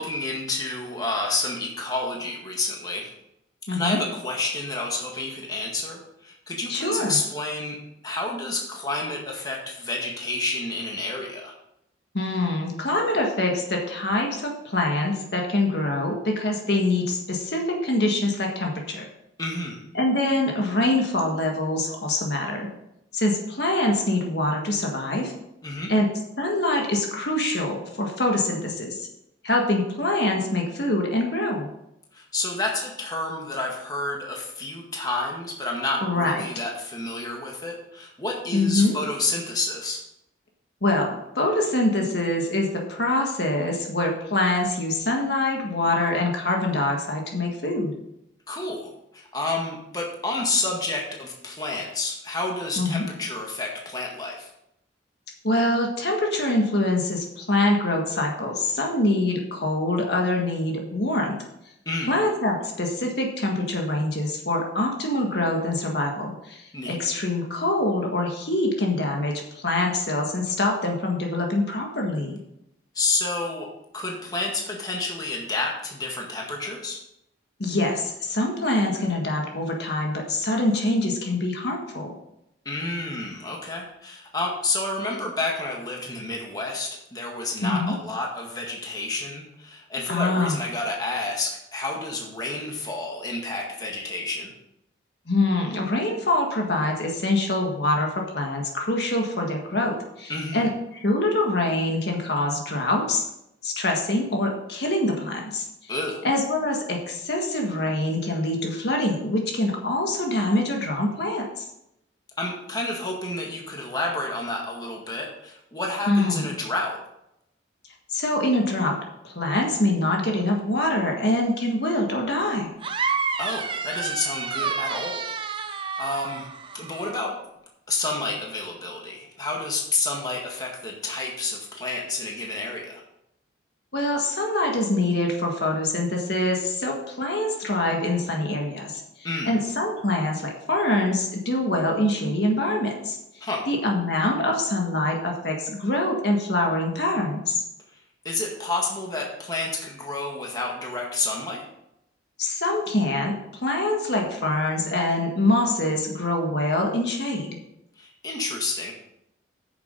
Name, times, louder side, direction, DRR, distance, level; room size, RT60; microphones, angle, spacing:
voice 1, 0.0-3.1 3.7-7.8 8.0-11.5 19.4-19.8 25.6-25.9 32.1-40.0 48.5-54.5 61.9-62.1 66.7-67.0 73.0-77.0 82.7-94.5 100.3-100.7 105.9-106.2 112.4-117.0 123.4-125.3 125.6-126.5 126.7-127.3 127.9-133.0 139.2-139.5 143.4-143.6 148.2-151.6 158.0-158.9, left 2 dB, 20° left, -1 dB, 1.7 m, -29 dB
voice 2, 3.7-4.0 6.7-7.2 12.1-19.0 19.9-22.7 23.1-25.3 25.9-26.1 26.4-29.1 29.4-31.7 36.0-36.4 38.5-39.0 40.8-41.1 41.3-47.9 52.8-53.0 55.4-61.3 62.1-72.3 77.6-82.1 87.6-87.9 90.1-90.6 95.3-103.2 103.6-105.9 106.2-111.7 116.1-116.4 118.1-119.0 119.2-122.7 133.9-143.2 143.7-147.6 152.4-153.3 153.6-157.6, left 2 dB, 65° left, 1 dB, 1.6 m, -24 dB
sound 1, 122.8-127.2, right 5 dB, 25° right, 0.6 m, -29 dB
9.5 x 7.0 x 5.3 m, 0.82 s
head